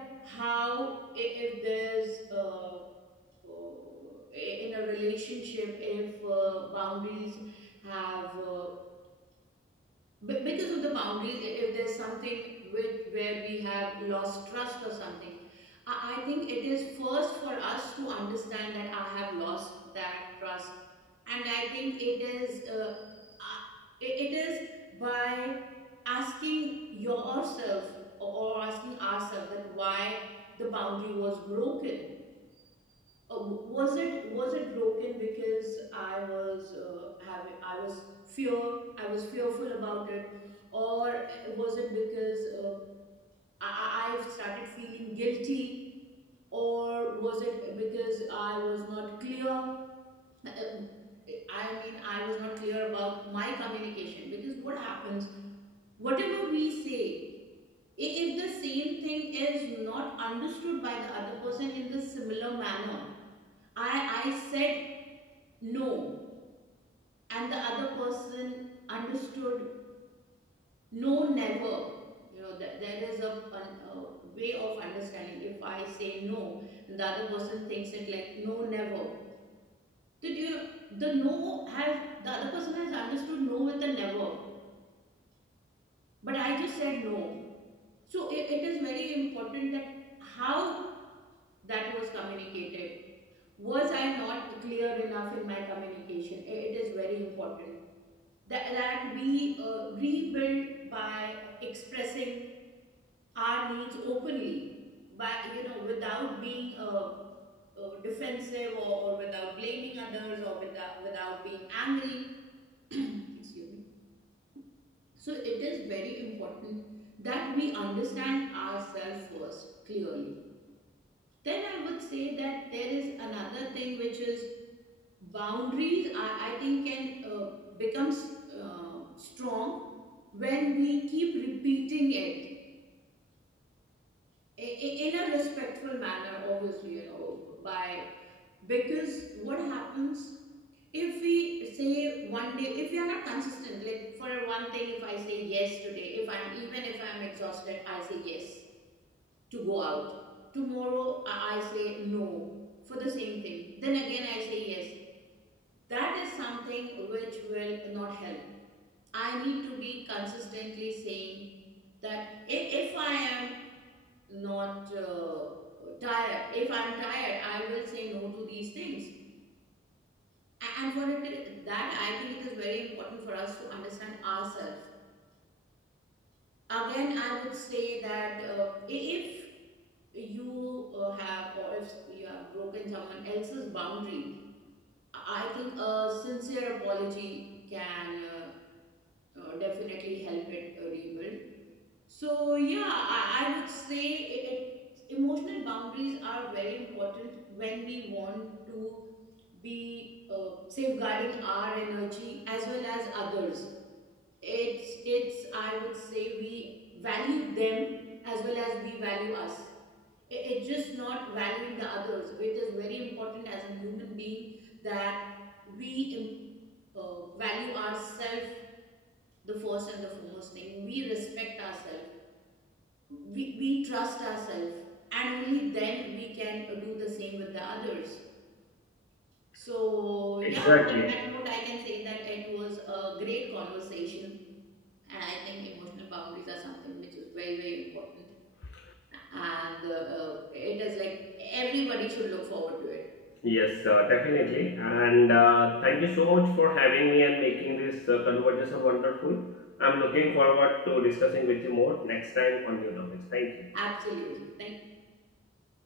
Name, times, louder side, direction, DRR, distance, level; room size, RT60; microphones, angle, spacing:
voice 1, 0.0-2.8 3.4-8.8 10.2-20.7 21.3-23.7 24.0-25.7 26.0-30.3 30.6-32.1 33.3-38.0 38.3-40.3 40.7-42.9 43.6-45.8 46.5-49.8 50.4-50.9 51.3-55.3 56.0-57.2 58.0-63.1 63.8-64.9 65.6-66.2 67.3-68.6 68.9-69.7 70.9-71.9 72.3-79.2 80.2-84.4 86.2-87.4 88.1-90.9 91.6-93.0 93.6-97.8 98.5-102.4 103.3-104.7 105.1-107.2 107.8-112.3 112.9-113.8 115.2-116.9 117.2-120.4 121.4-124.6 125.2-129.8 130.3-132.5 134.6-138.1 138.6-140.3 140.9-148.6 149.5-150.1 150.5-152.5 152.9-155.0 155.9-158.5 159.1-161.5 162.0-163.6 164.3-169.1 170.6-174.8 176.7-179.4 180.1-184.3 185.1-187.4 187.7-188.5 189.3-191.4 192.1-194.7 195.1-199.0 199.6-203.7 204.4-208.0 208.2-209.7 210.3-214.6 214.8-215.3 215.7-216.3 216.9-218.5 219.4-222.1 223.1-224.8 225.1-228.2 229.5-234.4 235.1-238.3 239.1-243.1 253.7-254.7, right 1 dB, 85° right, -2 dB, 2.4 m, -34 dB
voice 2, 230.4-231.1 238.7-238.8 243.4-249.5 249.8-253.7, left 3 dB, 75° left, 7 dB, 0.7 m, -25 dB
26.5 x 11.5 x 3.9 m, 1.5 s
head